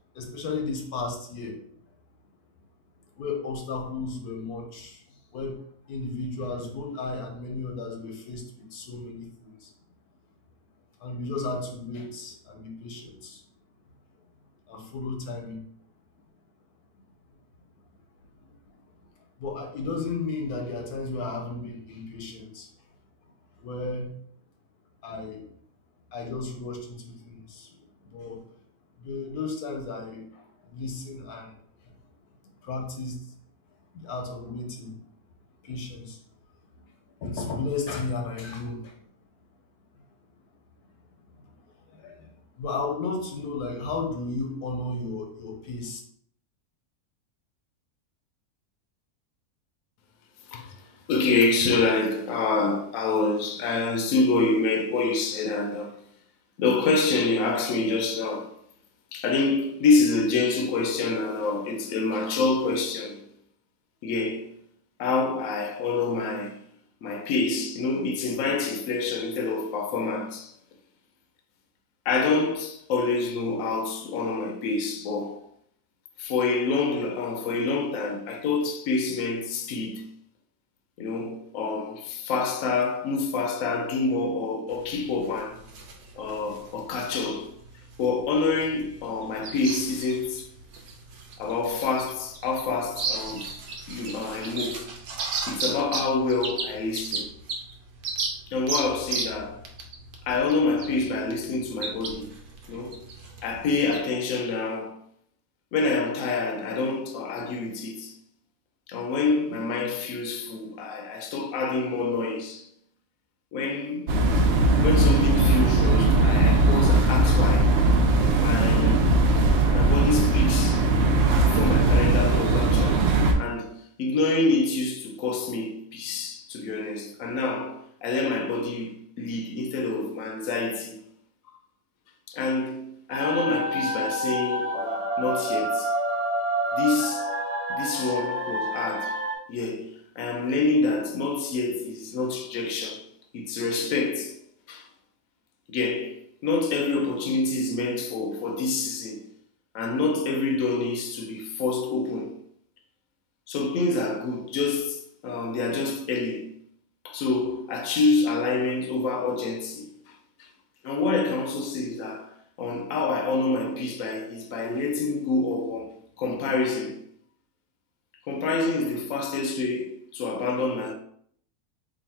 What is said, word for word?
especially this past year, where obstacles were much, where individuals, both I and many others, were faced with so many things. And we just had to wait and be patient and follow timing. But I- it doesn't mean that there are times where I haven't been impatient, where I I just rushed into things. But the, those times I listen and practiced the art of waiting, patience, it's blessed me and I grew. But I would love to know, like, how do you honor your your pace? Okay, so like uh, I was, I understood what you meant, what you said, and uh, the question you asked me just now. I think this is a gentle question and uh, it's a mature question. Yeah, how I honor my my pace. You know, it invites reflection instead of performance. I don't always know how to honor my pace, but for a long um, for a long time, I thought pace meant speed. You know, um, faster, move faster, do more, or, or keep up and uh, or catch up. But honoring uh, my pace isn't about fast, how fast um, you, uh, I move. It's about how well I listen. And what I'll say that I honor my pace by listening to my body. You know, I pay attention now. When I am tired, I don't uh, argue with it. And when my mind feels full, I, I stop adding more noise. When when something feels rushed, I, I pause and ask why. My, my body speaks before my calendar does actually. And ignoring it used to cost me peace, to be honest. And now I let my body lead instead of my anxiety. And I honor my peace by saying, uh, not yet. This this one was hard. Yeah, I am learning that not yet is not rejection, it's respect. Yeah, not every opportunity is meant for, for this season, and not every door needs to be forced open. Some things are good, just um, they are just early. So I choose alignment over urgency. And what I can also say is that on how I honor my peace by is by letting go of um, comparison. Comparison is the fastest way to abandon my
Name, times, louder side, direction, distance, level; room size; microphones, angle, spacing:
voice 1, 0.1-1.7 3.2-5.0 5.3-9.7 11.0-13.4 14.1-14.3 14.7-15.6 18.4-18.8 19.4-22.7 23.6-24.2 25.0-25.5 26.1-28.4 29.0-32.0 32.6-33.3 33.9-35.0 35.6-36.2 36.8-36.9 37.2-38.9 39.9-40.0 41.3-46.0, left 3 dB, 85° left, 1.2 m, -34 dB
voice 2, 51.1-56.0 56.6-58.5 59.1-63.3 64.0-64.5 65.0-66.6 67.0-70.5 72.1-75.5 76.2-80.1 81.0-85.7 86.2-87.5 88.0-90.5 91.4-93.5 93.9-94.9 95.5-97.3 98.5-99.6 100.2-102.3 102.7-103.1 103.4-105.0 105.7-108.2 108.9-112.7 113.5-114.1 114.8-117.8 118.4-119.1 119.7-120.9 121.4-123.1 123.4-131.0 132.3-135.9 136.7-137.3 137.7-139.2 139.5-143.0 143.3-144.4 144.7-144.9 145.7-149.2 149.7-152.4 153.5-156.5 157.0-160.5 160.8-162.3 162.6-167.0 168.3-170.9, left 3 dB, 70° left, 0.9 m, -27 dB
sound 1, 84.7-104.0, right 4 dB, 85° right, 1.2 m, -35 dB
sound 2, 114.1-123.3, right 2 dB, 65° right, 0.6 m, -20 dB
sound 3, 133.1-139.4, equal, 30° right, 0.8 m, -28 dB
2.9 x 2.6 x 4.1 m
omnidirectional pair, 1.6 m